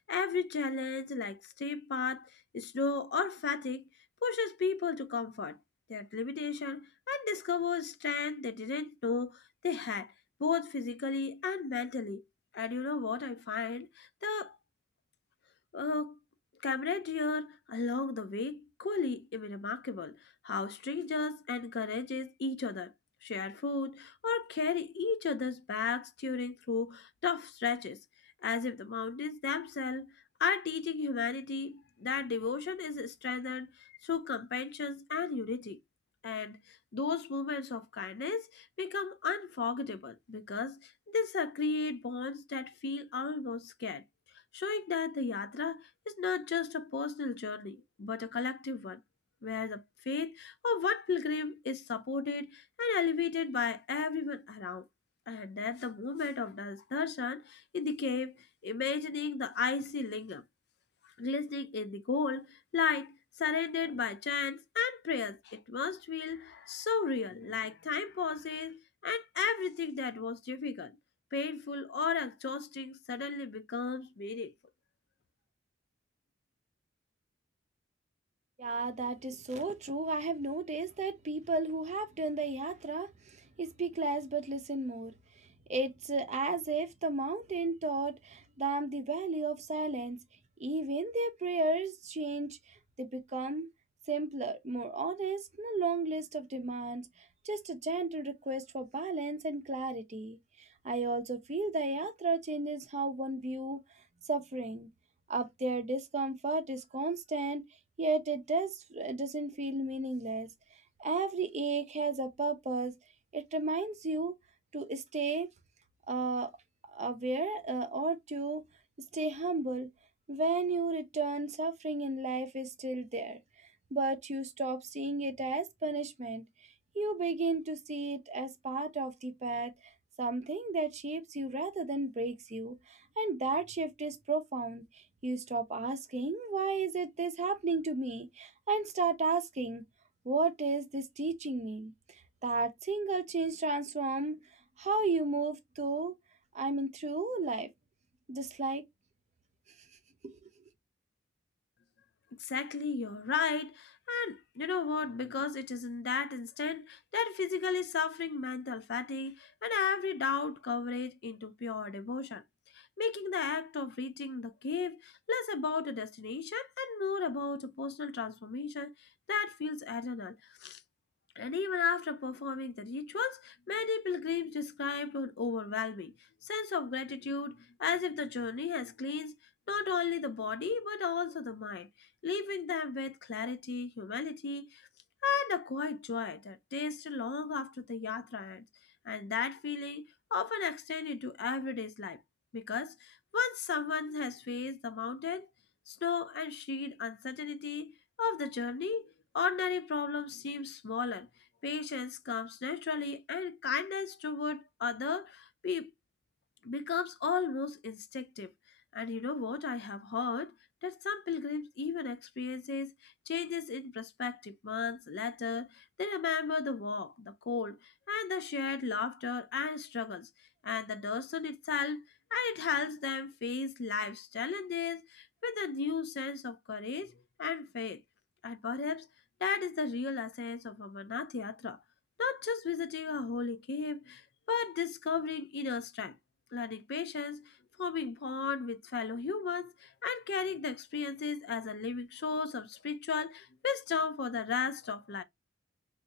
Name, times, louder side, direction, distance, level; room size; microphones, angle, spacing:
voice 1, 0.1-3.8 4.2-5.6 5.9-10.1 10.4-12.2 12.5-14.6 15.7-16.2 16.6-20.2 20.4-22.9 23.2-28.0 28.4-30.1 30.4-35.8 36.2-36.6 36.9-44.0 44.5-49.0 49.4-54.8 55.3-58.4 58.6-60.4 61.2-70.9 71.3-74.5 152.4-162.4 162.8-168.9 169.3-170.3 170.6-170.8 171.4-176.1 176.4-179.3 179.7-181.9 182.2-184.8 185.2-188.6 189.1-190.0 190.3-192.2 192.5-195.5 195.9-197.9 198.2-201.3 201.6-205.9 206.6-208.5 208.9-210.5 210.8-217.8 218.1-220.3 220.6-222.0 222.3-227.1 227.4-228.0 228.4-229.1 229.4-231.8 232.2-234.2 234.5-236.1 236.5-237.5 237.8-245.2, left 5 dB, 60° left, 0.4 m, -34 dB
voice 2, 78.6-85.1 85.7-90.2 90.6-92.6 93.0-93.7 94.1-97.1 97.4-103.8 104.3-104.9 105.3-107.7 108.0-110.5 111.0-112.9 113.3-114.3 114.7-115.5 116.1-116.5 116.9-118.6 119.1-119.9 120.3-123.4 123.9-126.4 126.9-129.7 130.2-134.8 135.2-139.8 140.2-141.9 142.4-144.4 144.8-146.1 146.5-147.7 148.3-148.8 150.2-150.4, right 3 dB, 40° right, 0.6 m, -33 dB
2.6 x 2.5 x 3.9 m
head